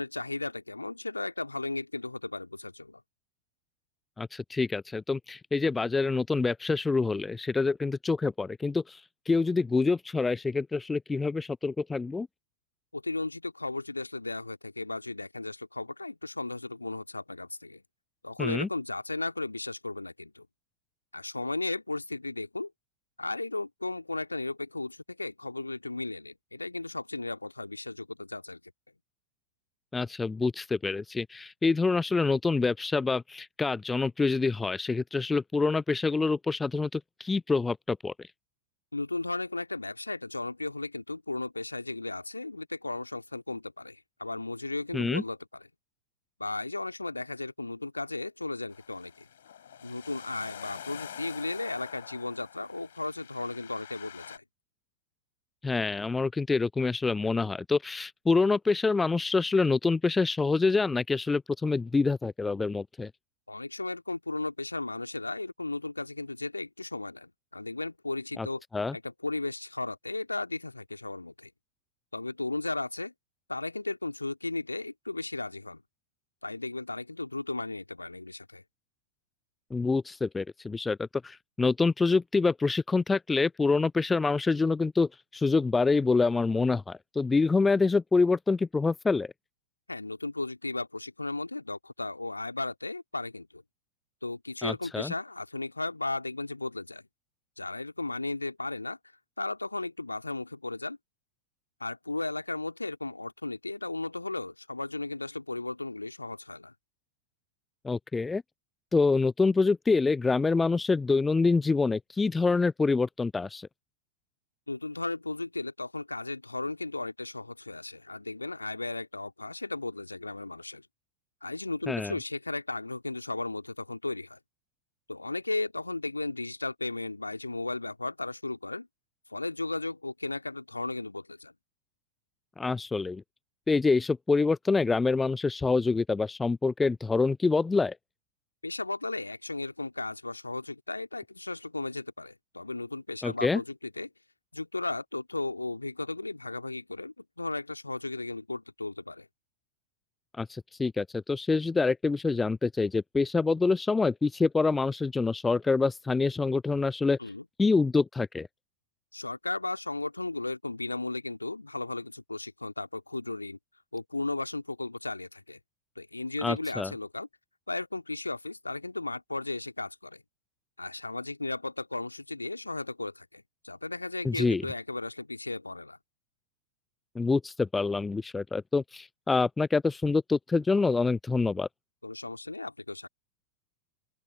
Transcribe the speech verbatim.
চাহিদাটা কেমন সেটা একটা ভালো ইঙ্গিত কিন্তু হতে পারে বোঝার জন্য। আচ্ছা ঠিক আছে। তো এই যে বাজারে নতুন ব্যবসা শুরু হলে সেটা যে কিন্তু চোখে পড়ে। কিন্তু কেউ যদি গুজব ছড়ায় সেক্ষেত্রে আসলে কিভাবে সতর্ক থাকবো? অতিরঞ্জিত খবর যদি আসলে দেওয়া হয়ে থাকে বা যদি দেখেন যে আসলে খবরটা একটু সন্দেহজনক মনে হচ্ছে আপনার কাছ থেকে, তখন হুম। এরকম যাচাই না করে বিশ্বাস করবে না কিন্তু। আর সময় নিয়ে পরিস্থিতি দেখুন। আর এরকম কোন একটা নিরপেক্ষ উৎস থেকে খবরগুলো একটু মিলিয়ে নিন, এটাই কিন্তু সবচেয়ে নিরাপদ হয় বিশ্বাসযোগ্যতা যাচাইয়ের ক্ষেত্রে। আচ্ছা বুঝতে পেরেছি। এই ধরুন আসলে নতুন ব্যবসা বা কাজ জনপ্রিয় যদি হয় সেক্ষেত্রে আসলে পুরোনো পেশাগুলোর উপর সাধারণত কি প্রভাবটা পড়ে? নতুন ধরনের কোনো একটা ব্যবসা এটা জনপ্রিয় হলে কিন্তু পুরোনো পেশায় যেগুলি আছে এগুলিতে কর্মসংস্থান কমতে পারে, আবার মজুরিও কিন্তু হুম। বদলাতে পারে। বা এই যে অনেক সময় দেখা যায় এরকম নতুন কাজে চলে যান কিন্তু অনেকে। নতুন আয় বা প্রযুক্তি এগুলি এলে এলাকার জীবনযাত্রা ও খরচের ধরনও কিন্তু অনেকটাই বদলে যায়। হ্যাঁ, আমারও কিন্তু এরকমই আসলে মনে হয়। তো পুরোনো পেশার মানুষরা আসলে নতুন পেশায় সহজে যান নাকি আসলে প্রথম এ দ্বিধা থাকে তাদের মধ্যে? অনেক সময় এরকম পুরোনো পেশার মানুষেরা এরকম নতুন কাজে কিন্তু যেতে একটু সময় নেন। আর দেখবেন পরিচিত আচ্ছা। একটা পরিবেশ ছড়াতে এটা দ্বিধা থাকে সবার মধ্যে। তবে তরুণ যারা আছে তারা কিন্তু এরকম ঝুঁকি নিতে একটু বেশি রাজি হন। তাই দেখবেন তারা কিন্তু দ্রুত মানিয়ে নিতে পারেন এগুলির সাথে। বুঝতে পেরেছি বিষয়টা। তো নতুন প্রযুক্তি বা প্রশিক্ষণ থাকলে পুরোনো পেশার মানুষের জন্য কিন্তু সুযোগ বাড়েই বলে আমার মনে হয়। তো দীর্ঘমেয়াদে এসব পরিবর্তন কি প্রভাব ফেলে? হ্যাঁ, নতুন প্রযুক্তি বা প্রশিক্ষণের মধ্যে দক্ষতা ও আয় বাড়াতে পারে কিন্তু। তো কিছু এরকম আচ্ছা। পেশা আধুনিক হয় বা দেখবেন যে বদলে যায়। যারা এরকম মানিয়ে নিতে পারে না তারা তখন একটু বাধার মুখে পড়ে যান। আর পুরো এলাকার মধ্যে এরকম অর্থনীতি এটা উন্নত হলেও সবার জন্য কিন্তু আসলে পরিবর্তনগুলি সহজ হয় না। ওকে। তো নতুন প্রযুক্তি এলে গ্রামের মানুষের দৈনন্দিন জীবনে কি ধরনের পরিবর্তনটা আসে? নতুন ধরনের প্রযুক্তি এলে তখন কাজের ধরন কিন্তু অনেকটা সহজ হয়ে আসে, আর দেখবেন আয় ব্যয়ের একটা অভ্যাস সেটা বদলে যায় গ্রামের মানুষের। আর এই যে নতুন কিছু হ্যাঁ। শেখার একটা আগ্রহ কিন্তু সবার মধ্যে তখন তৈরি হয়। তো অনেকে তখন দেখবেন ডিজিটাল পেমেন্ট বা এই যে মোবাইল ব্যবহার তারা শুরু করেন। ফলে যোগাযোগ ও কেনাকাটার ধরনও কিন্তু বদলে যায়। আসলেই। তো এই যে এইসব পরিবর্তনে গ্রামের মানুষের সহযোগিতা বা সম্পর্কের ধরন কি বদলায়? পেশা বদলালে একসঙ্গে এরকম কাজ বা সহযোগিতা এটা কিছু আসলে কমে যেতে পারে, তবে নতুন পেশা বা ওকে। প্রযুক্তিতে যুক্তরা তথ্য ও অভিজ্ঞতাগুলি ভাগাভাগি করে নতুন ধরনের একটা সহযোগিতা কিন্তু করতে তুলতে পারে। আচ্ছা ঠিক আছে। তো শেষ যদি আরেকটা বিষয় জানতে চাই যে পেশা বদলের সময় পিছিয়ে পড়া মানুষের জন্য সরকার বা স্থানীয় সংগঠন আসলে হুম। কি উদ্যোগ থাকে? সরকার বা সংগঠনগুলো এরকম বিনামূল্যে কিন্তু ভালো ভালো কিছু প্রশিক্ষণ, তারপর ক্ষুদ্র ঋণ ও পুনর্বাসন প্রকল্প চালিয়ে থাকে। তো এনজিও যেগুলি আচ্ছা। আছে লোকাল বা এরকম কৃষি অফিস তারা কিন্তু মাঠ পর্যায়ে এসে কাজ করে। আর সামাজিক নিরাপত্তা কর্মসূচি দিয়ে সহায়তা করে থাকে, যাতে দেখা যায় কেউ জি, কিন্তু একেবারে আসলে পিছিয়ে পড়ে না। বুঝতে পারলাম বিষয়টা। তো আ আপনাকে এত সুন্দর তথ্যের জন্য অনেক ধন্যবাদ। কোনো সমস্যা নেই, আপনাকেও স্বাগত।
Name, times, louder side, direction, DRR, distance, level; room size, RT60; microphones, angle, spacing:
voice 1, 0.0-3.0 12.9-17.8 18.2-20.5 21.1-22.7 23.2-28.6 38.9-45.7 46.4-49.3 49.8-54.4 63.5-68.6 68.9-71.5 72.1-73.1 73.5-75.8 76.4-78.6 89.9-93.6 94.2-97.0 97.6-99.0 99.4-101.0 101.8-106.7 114.7-120.9 121.4-124.4 125.1-128.9 129.3-131.5 138.6-144.1 144.5-149.3 157.2-157.5 159.1-163.6 163.9-165.6 166.0-167.3 167.7-170.2 170.8-176.0 182.0-183.1, left 2 dB, 80° left, 2.0 m, -35 dB
voice 2, 4.2-9.0 9.3-12.3 18.4-18.7 29.9-38.1 44.9-45.2 55.6-63.1 68.4-68.5 68.7-68.9 79.7-89.3 94.6-95.1 107.8-108.4 108.9-113.7 121.9-122.1 132.6-133.2 133.7-138.0 143.2-143.6 150.4-157.2 157.6-158.5 166.4-166.9 174.2-174.6 177.2-181.7, left 4 dB, 10° left, 0.4 m, -26 dB
sound 1, 48.7-54.4, left 9 dB, 65° left, 5.7 m, -46 dB
open air
figure-of-eight pair, 90°, 0 cm